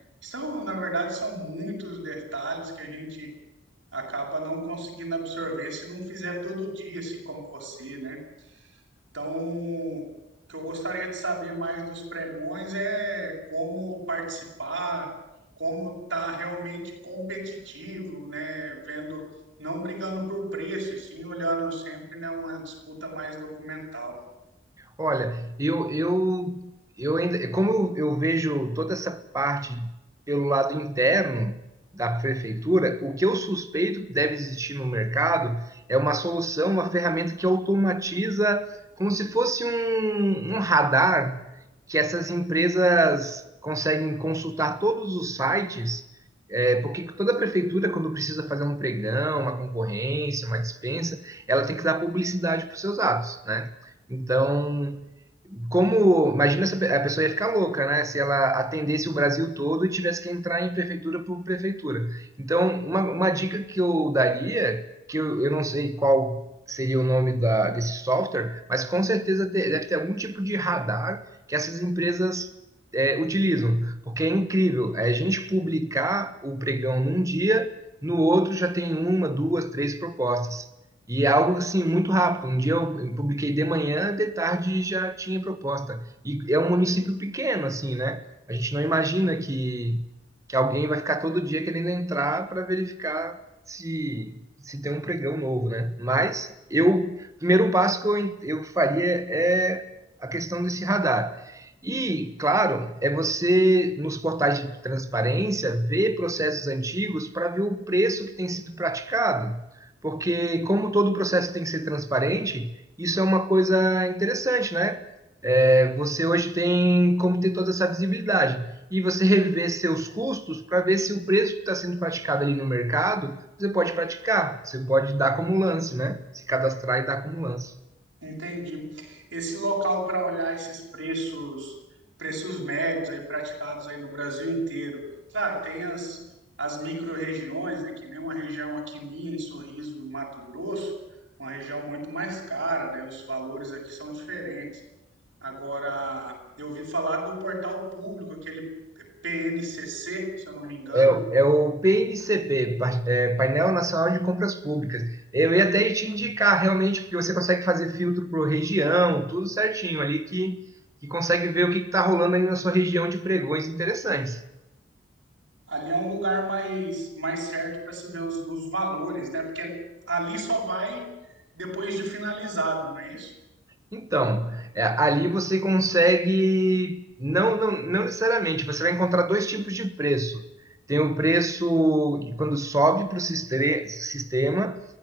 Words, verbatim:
São, na verdade, são muitos detalhes que a gente acaba não conseguindo absorver se não fizer todo dia, assim como você, né? Então, o que eu gostaria de saber mais dos pregões é como participar, como estar realmente competitivo, né? Vendo, não brigando por preço, sim, olhando sempre, né, uma disputa mais documental. Olha, eu, eu, eu ainda, como eu vejo toda essa parte pelo lado interno da prefeitura, o que eu suspeito que deve existir no mercado é uma solução, uma ferramenta que automatiza, como se fosse um, um radar, que essas empresas conseguem consultar todos os sites, é, porque toda prefeitura, quando precisa fazer um pregão, uma concorrência, uma dispensa, ela tem que dar publicidade para os seus atos, né? Então, como, imagina se a pessoa ia ficar louca, né? Se ela atendesse o Brasil todo e tivesse que entrar em prefeitura por prefeitura. Então, uma, uma dica que eu daria, que eu, eu não sei qual seria o nome da, desse software, mas com certeza ter, deve ter algum tipo de radar que essas empresas é, utilizam, porque é incrível, é a gente publicar o pregão num dia, no outro já tem uma, duas, três propostas. E é algo assim muito rápido. Um dia eu publiquei de manhã, de tarde já tinha proposta. E é um município pequeno, assim, né? A gente não imagina que, que alguém vai ficar todo dia querendo entrar para verificar se, se tem um pregão novo, né? Mas eu, o primeiro passo que eu, eu faria é a questão desse radar. E, claro, é você, nos portais de transparência, ver processos antigos para ver o preço que tem sido praticado. Porque, como todo processo tem que ser transparente, isso é uma coisa interessante, né? É, você hoje tem como ter toda essa visibilidade. E você rever seus custos para ver se o preço que está sendo praticado ali no mercado, você pode praticar. Você pode dar como lance, né? Se cadastrar e dar como lance. Entendi. Esse local para olhar esses preços, preços médios aí praticados aí no Brasil inteiro. Claro, tem as... as micro-regiões, né, que nem uma região aqui minha, em Sorriso, Mato Grosso, uma região muito mais cara, né, os valores aqui são diferentes. Agora, eu ouvi falar do portal público, aquele P N C C, se eu não me engano. É, é o P N C P, é, Painel Nacional de Compras Públicas. Eu ia até te indicar realmente, porque você consegue fazer filtro por região, tudo certinho ali, que, que consegue ver o que está rolando aí na sua região de pregões interessantes. Ali é um lugar mais, mais certo para se ver os, os valores, né? Porque ali só vai depois de finalizado, não é isso? Então, é, ali você consegue, não, não, não necessariamente, você vai encontrar dois tipos de preço. Tem o preço quando sobe para o sistema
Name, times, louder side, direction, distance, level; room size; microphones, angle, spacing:
voice 1, 0.2-3.3 3.9-8.2 9.1-10.1 10.5-15.1 15.6-19.2 19.6-24.2 128.2-131.8 132.2-135.0 135.3-136.2 136.6-140.9 141.4-144.7 145.4-148.7 149.0-151.2 165.7-169.8 170.0-171.1 171.5-173.3, right 2 dB, 90° right, 7.7 m, -31 dB
voice 2, 25.0-26.7 27.0-29.9 30.3-31.6 31.9-38.7 39.0-41.4 41.9-46.0 46.5-53.7 54.1-55.1 55.5-71.2 71.5-72.5 72.9-77.7 78.0-80.7 81.1-90.1 90.5-93.4 93.7-94.4 94.7-99.8 100.2-109.6 110.0-112.7 113.0-115.0 115.4-127.7 150.9-160.6 161.0-164.4 173.9-180.4 180.9-184.8, right 1 dB, 15° right, 1.4 m, -24 dB
23.5 x 16.5 x 9.4 m
head